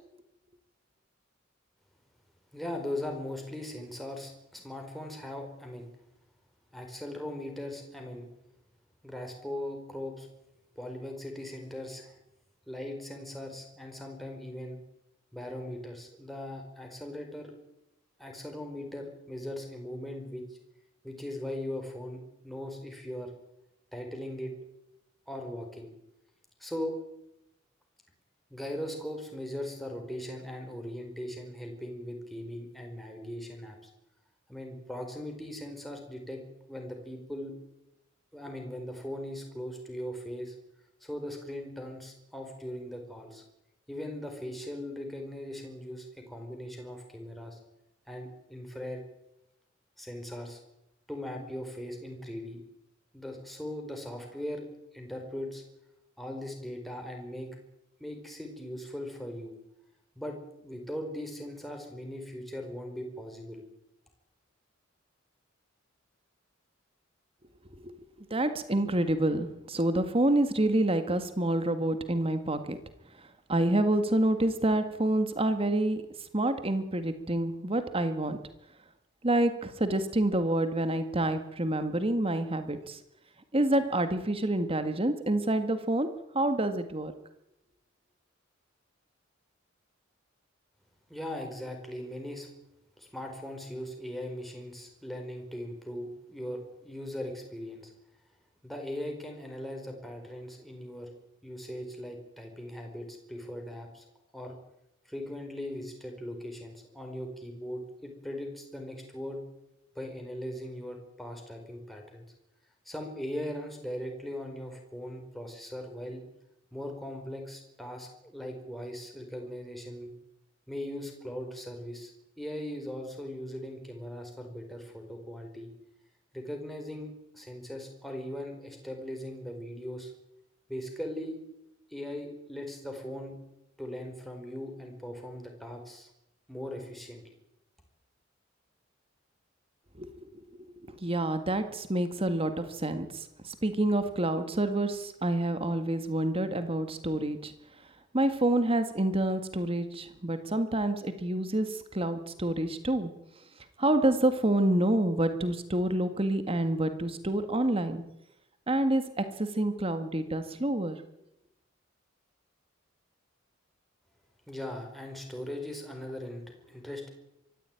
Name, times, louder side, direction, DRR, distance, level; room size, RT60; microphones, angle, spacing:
voice 1, 2.5-5.9 6.7-8.3 9.0-10.3 10.7-12.2 12.7-14.8 15.3-17.5 18.2-20.4 21.0-23.3 23.9-24.5 25.3-25.9 26.6-26.9 28.5-33.9 34.5-37.5 38.3-40.5 41.0-43.4 43.9-47.6 48.1-49.0 50.0-50.6 51.1-52.6 53.1-54.7 54.9-55.6 56.2-57.6 58.0-59.5 60.1-63.6 91.1-92.5 93.0-97.9 98.6-101.1 101.4-104.0 104.3-104.6 105.0-109.4 109.9-112.2 112.8-116.2 116.7-120.1 120.7-122.1 122.4-125.7 126.3-130.1 130.7-131.4 131.9-133.4 133.8-136.1 136.5-137.2 164.5-167.1, left 1 dB, ahead, 2 dB, 4.7 m, -39 dB
voice 2, 68.3-72.8 73.5-76.0 76.3-78.4 79.2-83.0 83.5-86.1 86.3-87.1 140.0-140.4 140.8-147.5 148.1-153.1 153.8-158.0 158.7-161.0, right 1 dB, 30° right, 9 dB, 1.8 m, -28 dB
24.0 x 14.5 x 9.2 m, 0.87 s
head